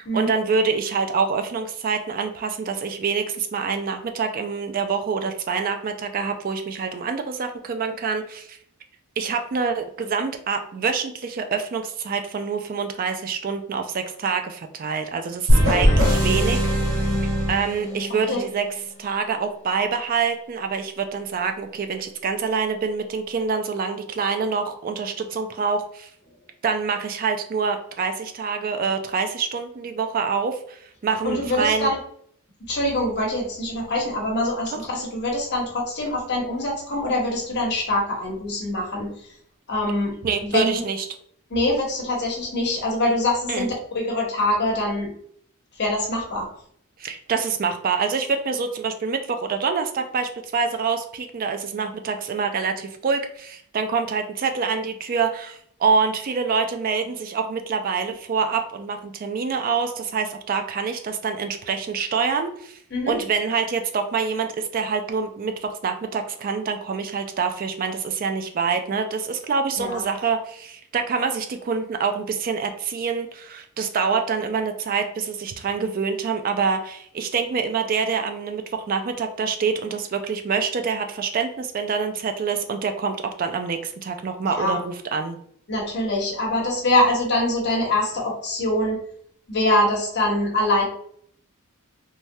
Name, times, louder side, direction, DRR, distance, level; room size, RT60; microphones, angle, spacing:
voice 1, 0.1-8.6 9.2-16.6 17.5-18.7 19.0-26.1 26.6-30.8 31.0-31.9 34.7-34.8 40.2-41.1 43.5-43.7 47.0-62.8 63.1-85.4, right 5 dB, 40° right, 6 dB, 0.3 m, -26 dB
sound 1, 15.5-18.3, equal, 60° right, 1.3 m, -20 dB
voice 2, 31.2-32.0 32.7-39.1 39.7-40.1 40.4-40.7 41.5-45.1 45.8-46.5 62.9-63.1 69.8-70.0 84.5-84.8 85.7-89.0 89.5-90.8, left 1 dB, 50° left, -1 dB, 0.9 m, -24 dB
3.2 x 2.2 x 2.7 m, 0.65 s
head